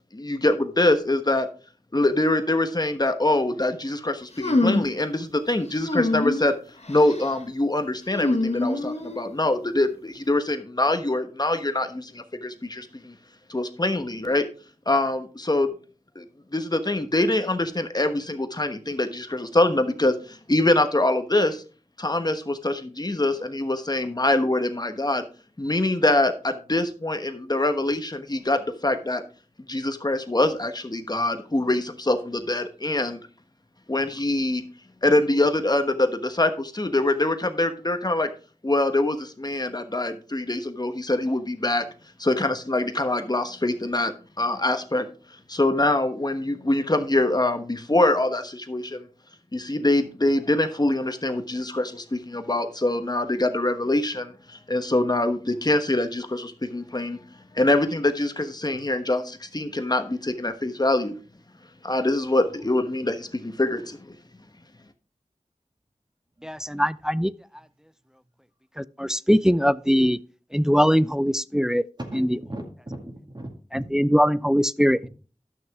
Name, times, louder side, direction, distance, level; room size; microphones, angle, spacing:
voice 1, 0.1-1.5 1.9-6.6 6.9-13.2 13.5-14.5 14.9-15.7 16.1-16.2 16.5-21.6 22.0-25.2 25.6-29.2 29.7-33.2 33.9-34.6 35.0-38.3 38.6-41.9 42.2-44.1 44.4-45.1 45.5-49.1 49.5-57.2 57.5-61.1 61.8-64.0, left 2 dB, 30° left, 1.2 m, -24 dB
sound 1, 4.4-5.0 5.8-6.5 6.9-7.3 8.1-9.3, left 2 dB, 55° left, 1.3 m, -25 dB
voice 2, 66.4-67.3 68.8-70.2 70.5-71.8 72.1-72.4 73.7-75.1, equal, 5° right, 0.4 m, -21 dB
voice 3, 72.0-73.8, right 1 dB, 35° right, 2.1 m, -37 dB
11.5 x 6.4 x 3.5 m
wide cardioid pair, 40°, 13 cm